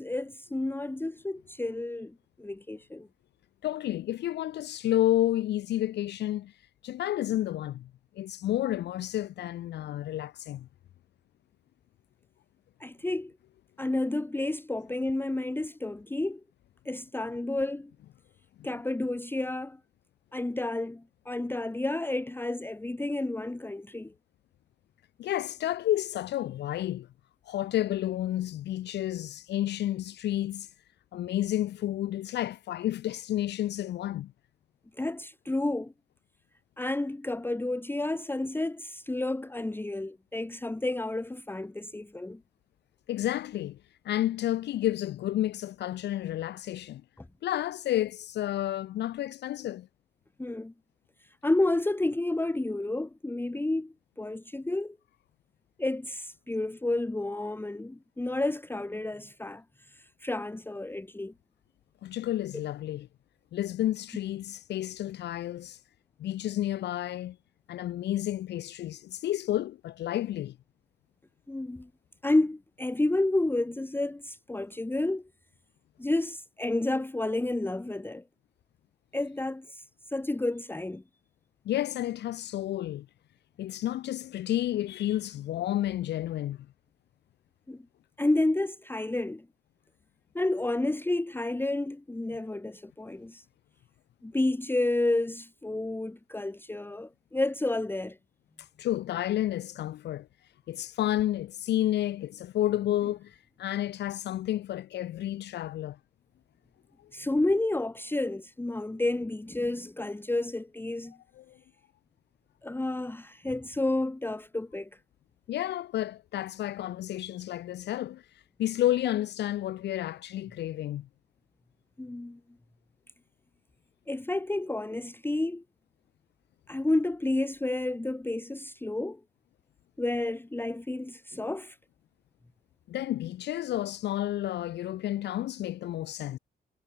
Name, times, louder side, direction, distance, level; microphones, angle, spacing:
voice 1, 0.0-3.1 12.8-13.3 13.8-16.4 16.8-17.9 18.6-19.8 20.3-24.1 35.0-35.9 36.8-42.4 47.2-47.3 50.4-50.7 51.2-55.0 55.8-61.3 71.5-71.9 72.2-75.2 76.0-78.2 79.1-81.0 87.7-87.8 88.2-89.5 90.3-93.4 94.2-98.2 107.1-111.1 112.6-115.0 122.0-122.4 124.1-125.6 126.7-129.2 130.0-131.8, left 2 dB, 10° left, 1.2 m, -30 dB
voice 2, 3.6-7.9 8.2-10.7 18.6-18.7 25.2-27.1 27.5-30.7 31.1-34.3 43.1-43.8 44.0-47.0 47.4-49.9 62.0-63.1 63.5-65.8 66.2-67.4 67.7-70.6 81.7-83.1 83.6-86.7 98.6-100.3 100.7-106.0 111.4-111.6 115.5-121.1 132.9-136.4, left 13 dB, 75° left, 0.4 m, -31 dB
cardioid pair, 85°, 18 cm